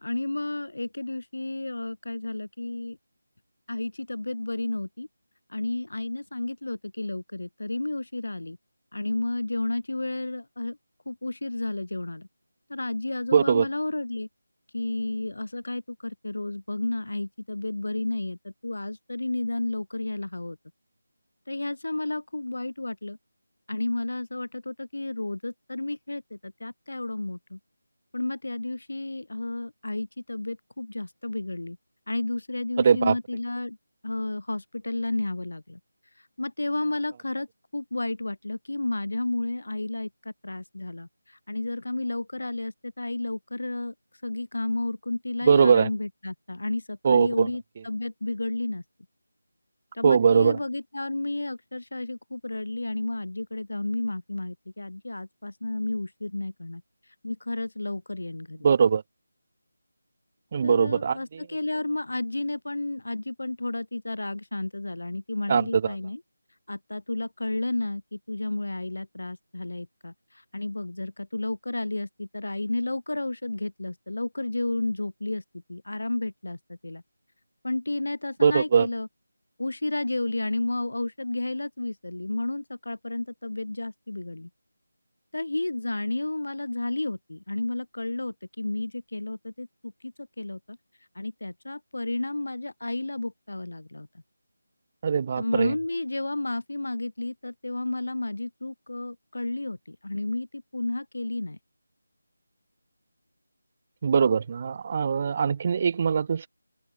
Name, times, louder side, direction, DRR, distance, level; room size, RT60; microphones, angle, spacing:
voice 1, 0.0-3.0 3.7-5.1 5.5-8.6 8.9-10.8 11.0-12.3 12.7-14.3 14.7-20.6 21.5-23.2 23.7-27.6 28.1-31.8 32.1-33.8 34.0-35.8 36.2-37.5 37.7-43.9 44.2-48.8 49.9-56.8 57.2-58.6 60.6-66.2 66.7-75.4 75.7-77.0 77.6-79.1 79.6-84.5 85.3-90.8 91.1-94.1 95.4-101.6, left 2 dB, 70° left, 1.8 m, -32 dB
voice 2, 13.3-13.7 32.8-33.1 45.5-45.9 47.0-47.5 50.0-50.6 58.6-59.0 60.5-61.4 65.5-65.9 78.4-78.9 95.0-95.7 104.0-106.5, right 6 dB, 30° right, 0.5 m, -21 dB
open air
figure-of-eight pair, 165°, 0 cm